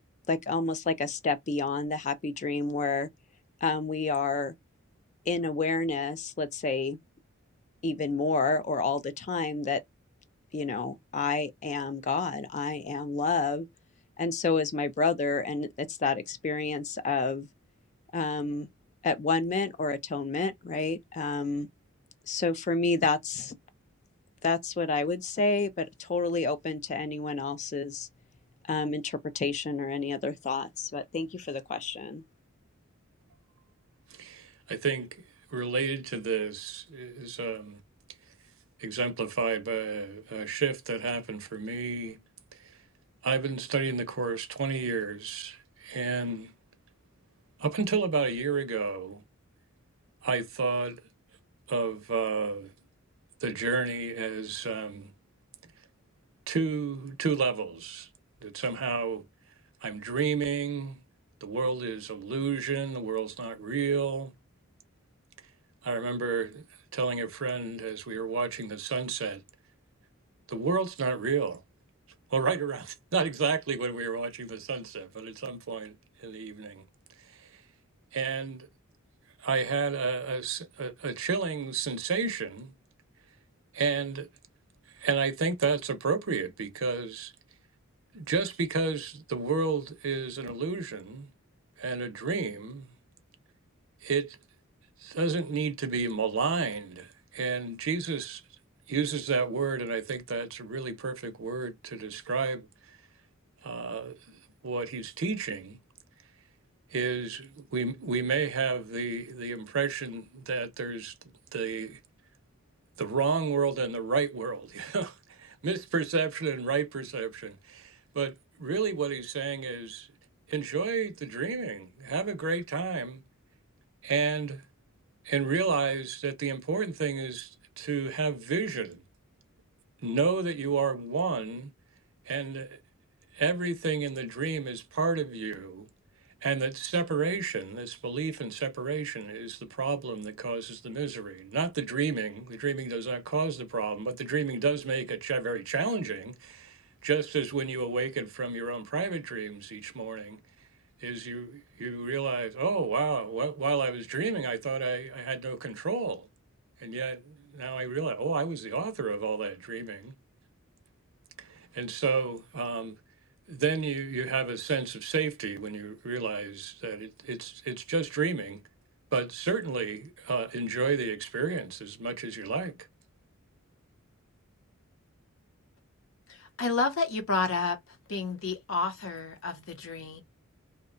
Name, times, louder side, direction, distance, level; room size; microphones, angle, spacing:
voice 1, 0.3-3.1 3.6-4.5 5.3-7.0 7.8-9.8 10.5-13.7 14.2-17.5 18.1-18.7 19.0-21.7 22.3-23.6 24.4-28.1 28.7-32.2, left 4 dB, 35° left, 0.3 m, -29 dB
voice 2, 34.2-35.1 35.5-37.8 38.8-42.2 43.2-46.5 47.6-49.2 50.2-51.0 51.7-52.7 53.4-55.1 56.5-58.1 58.4-59.2 59.8-61.0 61.4-64.3 65.8-66.6 66.9-69.4 70.5-71.6 72.3-75.9 76.2-76.8 78.1-78.7 79.4-82.7 83.7-84.3 85.0-87.3 88.1-91.3 91.8-92.9 94.0-94.4 95.0-98.4 98.9-102.7 103.6-104.4 104.6-105.8 106.9-111.1 111.5-112.0 113.0-120.1 120.5-123.2 124.0-124.6 125.3-127.5 127.8-129.0 130.0-131.7 132.3-132.8 133.3-135.9 136.4-150.4 151.0-156.3 156.8-160.1 161.4-163.0 163.5-168.6 169.1-172.8, right 5 dB, 70° right, 0.6 m, -31 dB
voice 3, 176.3-177.8 178.1-180.2, left 4 dB, 70° left, 0.7 m, -30 dB
2.7 x 2.2 x 2.5 m
head